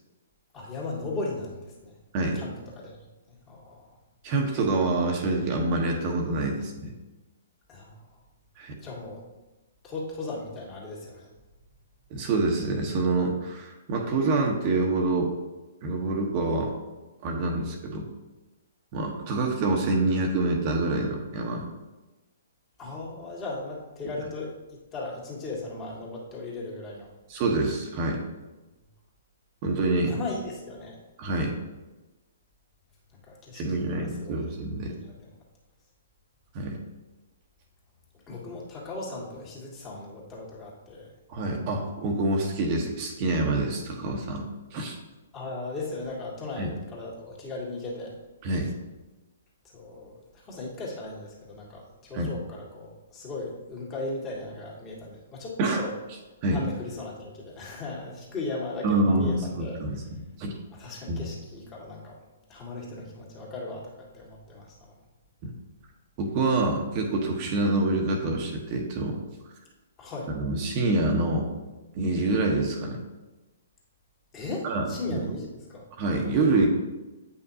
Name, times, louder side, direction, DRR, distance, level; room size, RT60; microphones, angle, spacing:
voice 1, 0.5-2.0 2.3-3.0 3.3-3.9 7.7-8.0 8.8-9.2 9.8-11.3 22.8-24.5 24.9-27.1 30.0-31.0 33.2-34.4 34.9-35.3 38.3-41.1 45.3-48.1 49.7-55.9 56.5-59.8 60.7-62.2 62.5-65.0 70.0-70.3 74.3-75.8, left 2 dB, 25° left, -3 dB, 2.0 m, -37 dB
voice 2, 4.2-6.9 8.6-8.7 12.1-15.3 15.8-16.7 17.2-18.0 18.9-21.7 27.3-28.2 29.6-30.1 31.2-31.5 33.5-34.9 36.5-36.8 41.3-45.0 46.6-46.7 48.4-48.7 52.1-52.3 55.6-55.8 56.4-56.6 58.8-60.0 60.4-60.6 61.1-61.2 65.4-65.5 66.2-69.2 70.3-71.5 71.9-73.0 74.6-75.2 76.0-76.7, right 2 dB, 40° right, 1 dB, 1.1 m, -26 dB
8.8 x 5.5 x 2.8 m, 1.1 s
figure-of-eight pair, 125°, 0 cm